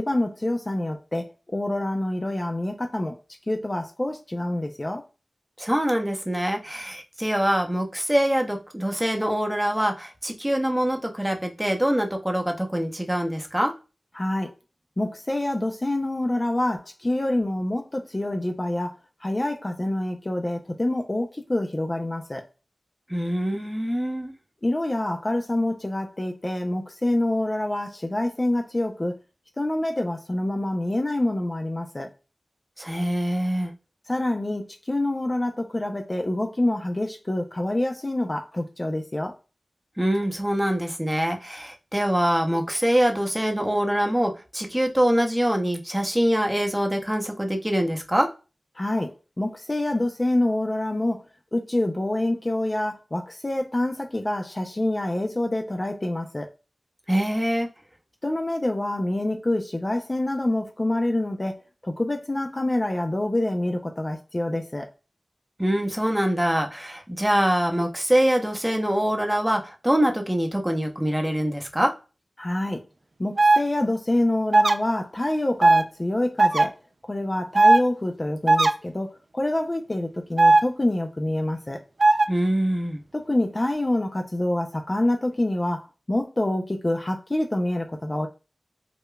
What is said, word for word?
磁場の強さによってオーロラの色や見え方も地球とは少し違うんですよ。そうなんですね。では、木星や土土星のオーロラは地球のものと比べてどんなところが特に違うんですか？はい。木星や土星のオーロラは地球よりももっと強い磁場や速い風の影響でとても大きく広がります。うーん。色や明るさも違っていて、木星のオーロラは紫外線が強く、人の目ではそのまま見えないものもあります。へえ。さらに地球のオーロラと比べて動きも激しく変わりやすいのが特徴ですよ。うん、そうなんですね。では、木星や土星のオーロラも地球と同じように写真や映像で観測できるんですか？はい。木星や土星のオーロラも宇宙望遠鏡や惑星探査機が写真や映像で捉えています。へえ。人の目では見えにくい紫外線なども含まれるので、特別なカメラや道具で見ることが必要です。うん、そうなんだ。じゃあ、木星や土星のオーロラはどんな時に特によく見られるんですか？はい。木星や土星のオーロラは太陽から強い風、これは太陽風と呼ぶんですけど、これが吹いている時に特によく見えます。うーん。特に太陽の活動が盛んな時には、もっと大きくはっきりと見えることが多い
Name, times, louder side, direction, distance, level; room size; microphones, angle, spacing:
voice 1, 0.0-3.2 3.5-5.1 14.1-14.5 15.0-22.4 24.6-29.2 29.6-32.1 34.1-39.4 48.8-51.2 51.5-56.5 58.2-64.9 72.4-72.8 73.2-76.7 77.1-81.8 83.1-88.3, left 1 dB, 35° left, 0.5 m, -26 dB
voice 2, 5.6-13.7 23.1-24.3 32.8-33.7 40.0-48.3 57.1-57.7 65.6-71.9 82.3-83.0, equal, 10° right, 0.7 m, -24 dB
sound 1, 73.4-73.6 74.5-74.7 75.6-75.8 76.4-76.7 77.5-77.8 78.5-78.7 80.4-80.6 82.0-82.3, right 2 dB, 65° right, 0.3 m, -16 dB
4.8 x 2.2 x 2.2 m
cardioid pair, 40°, 0 cm